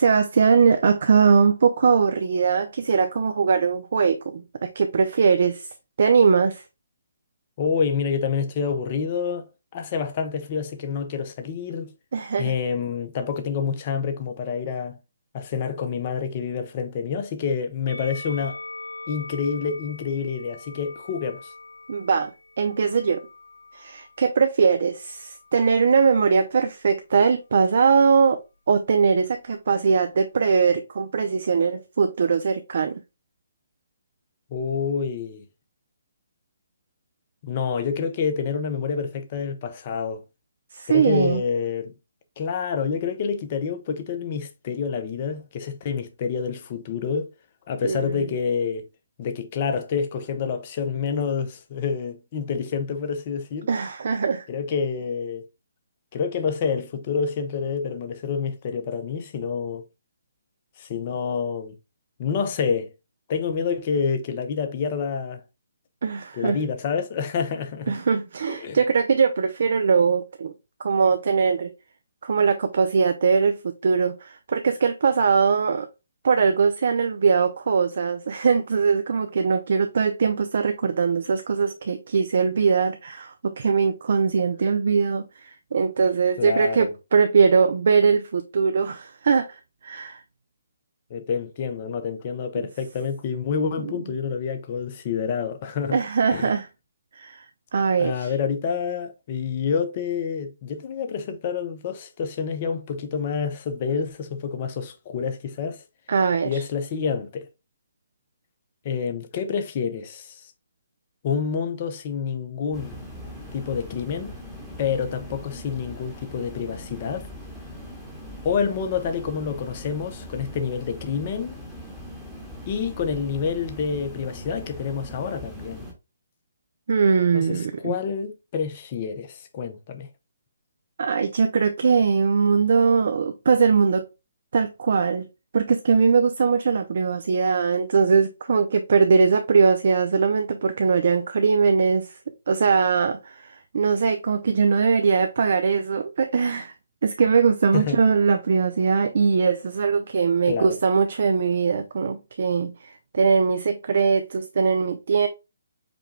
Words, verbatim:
Sebastián, acá un poco aburrida, quisiera como jugar un juego. ¿A qué prefieres? ¿Te animas? Uy, mira, yo también estoy aburrido. Hace bastante frío, así que no quiero salir. Em, tampoco tengo mucha hambre como para ir a, a cenar con mi madre que vive al frente mío, así que me parece una increíble, increíble idea. Así que juguemos. Va, empiezo yo. ¿Qué prefieres? ¿Tener una memoria perfecta del pasado o tener esa capacidad de prever con precisión el futuro cercano? Uy, no, yo creo que tener una memoria perfecta del pasado. Creo Sí, que, claro, yo creo que le quitaría un poquito el misterio a la vida, que es este misterio del futuro, a pesar de mm, que, de que claro, estoy escogiendo la opción menos eh, inteligente, por así decir. Creo que, creo que, no sé, el futuro siempre debe permanecer un misterio para mí, si no, si no, no sé, tengo miedo que, que la vida pierda la vida, ¿sabes? Yo creo que yo prefiero lo otro, como tener como la capacidad de ver el futuro, porque es que el pasado por algo se han olvidado cosas, entonces como que no quiero todo el tiempo estar recordando esas cosas que quise olvidar o que mi inconsciente olvidó, entonces yo creo que Claro. prefiero ver el futuro. Eh, Te entiendo, no, te entiendo perfectamente y muy buen punto, yo no lo había considerado. A ver, A ver, ahorita yo te, yo te voy a presentar dos situaciones ya un poquito más densas, un poco más oscuras quizás, a ver. y es la siguiente. Em, ¿qué prefieres? ¿Un mundo sin ningún tipo de crimen, pero tampoco sin ningún tipo de privacidad? ¿O el mundo tal y como lo conocemos, con este nivel de crimen y con el nivel de privacidad que tenemos ahora también? Entonces, Hmm. ¿cuál prefieres? Cuéntame. Ay, yo creo que un mundo, pues el mundo tal cual, porque es que a mí me gusta mucho la privacidad, entonces como que perder esa privacidad solamente porque no hayan crímenes, o sea, no sé, como que yo no debería de pagar eso. Es que me gusta mucho la privacidad y eso es algo que me Claro, gusta mucho de mi vida, como que tener mis secretos, tener mi tiempo.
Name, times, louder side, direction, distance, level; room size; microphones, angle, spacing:
voice 1, 0.0-5.7 6.0-6.6 12.1-12.5 21.9-22.3 22.6-23.3 23.7-28.4 28.7-33.0 40.7-41.4 47.8-48.2 53.7-54.4 66.0-66.6 67.9-70.5 70.8-71.7 72.2-75.9 76.2-90.2 93.8-93.9 95.9-96.7 97.2-97.5 97.7-98.3 106.1-106.6 126.9-127.9 131.0-134.1 134.5-135.3 135.5-142.2 142.5-146.7 147.0-155.3, right 5 dB, 60° right, 0.4 m, -21 dB
voice 2, 7.6-11.9 12.4-15.0 15.3-18.6 19.1-21.5 34.5-35.4 37.4-40.2 40.9-41.9 42.4-47.3 47.7-48.9 49.2-53.7 54.5-55.5 56.1-59.8 60.8-61.7 62.2-62.9 63.3-65.4 66.3-67.9 68.5-68.8 86.4-86.9 91.1-96.0 96.3-96.5 98.0-105.8 106.4-107.5 108.8-110.4 111.2-113.0 113.5-114.3 114.8-117.3 118.4-121.6 122.7-125.8 127.3-130.1 147.7-148.0 150.5-150.8, left 6 dB, 40° left, 0.7 m, -28 dB
Musical instrument, 17.9-24.3 25.1-26.1, left 2 dB, 75° left, 1.8 m, -42 dB
sound 1, 112.7-125.9, equal, ahead, 1.1 m, -40 dB
5.0 x 2.3 x 3.2 m
figure-of-eight pair, 145°, 0 cm